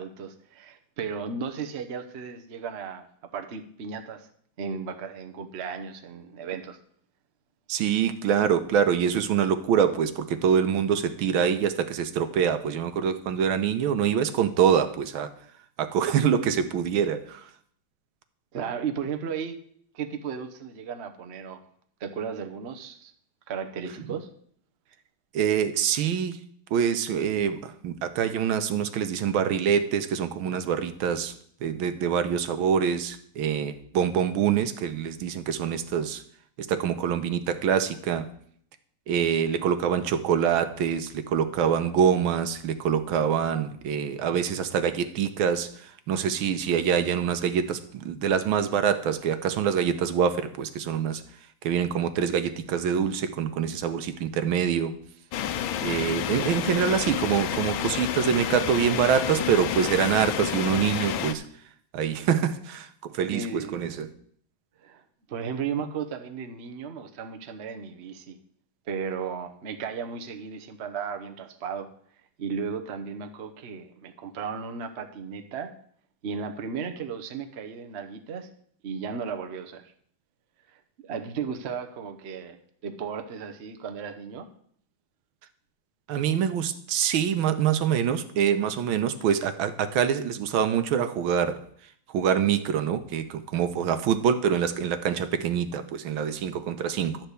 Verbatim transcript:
adultos. Pero no sé si allá ustedes llegan a, a partir piñatas en vaca- en cumpleaños, en eventos. Sí, claro, claro, y eso es una locura, pues, porque todo el mundo se tira ahí hasta que se estropea. Pues yo me acuerdo que cuando era niño no ibas con toda, pues, a, a coger lo que se pudiera. Claro, y por ejemplo ahí, ¿qué tipo de dulces le llegan a poner o te acuerdas de algunos característicos? Eh, sí, pues eh, acá hay unas, unos que les dicen barriletes, que son como unas barritas de, de- de varios sabores, eh, bombombunes, que les dicen que son estas, esta como colombinita clásica. Eh, le colocaban chocolates, le colocaban gomas, le colocaban eh, a veces hasta galletitas. No sé si, si allá hayan unas galletas de las más baratas, que acá son las galletas wafer, pues que son unas que vienen como tres galletitas de dulce con, con ese saborcito intermedio. Eh, en, en general así, como, como cositas de mecato bien baratas, pero pues eran hartas y uno niño, pues ahí feliz pues con Sí. esa. Por ejemplo, yo me acuerdo también de niño, me gustaba mucho andar en mi bici, pero me caía muy seguido y siempre andaba bien raspado. Y luego también me acuerdo que me compraron una patineta y en la primera que lo usé me caí de nalguitas y ya no la volví a usar. ¿A ti te gustaba como que deportes así cuando eras niño? A mí me gusta, sí, más, más o menos, eh, más o menos, pues a- a- acá les, les gustaba mucho era jugar, jugar micro, ¿no? Que co- como o sea, fútbol, pero en, las, en la cancha pequeñita, pues en la de cinco contra cinco.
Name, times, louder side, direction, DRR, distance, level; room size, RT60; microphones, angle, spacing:
voice 1, 0.0-3.1 3.3-4.3 4.6-6.8 18.5-19.6 19.9-21.6 22.0-23.1 23.5-24.3 63.3-63.8 64.8-65.0 65.3-68.4 68.9-71.9 72.4-75.7 76.2-78.5 78.8-79.9 80.7-84.5, right 6 dB, 50° right, 6 dB, 0.8 m, -35 dB
voice 2, 7.7-15.3 15.8-17.4 25.3-26.4 26.7-31.3 31.6-36.2 36.7-38.3 39.1-51.2 51.6-54.9 55.8-61.4 61.9-64.1 86.1-91.6 92.1-97.2, right 8 dB, 80° right, 10 dB, 1.5 m, -25 dB
sound 1, 55.3-61.3, left 10 dB, 80° left, 1.5 m, -29 dB
12.0 x 4.4 x 8.1 m, 0.62 s
omnidirectional pair, 2.3 m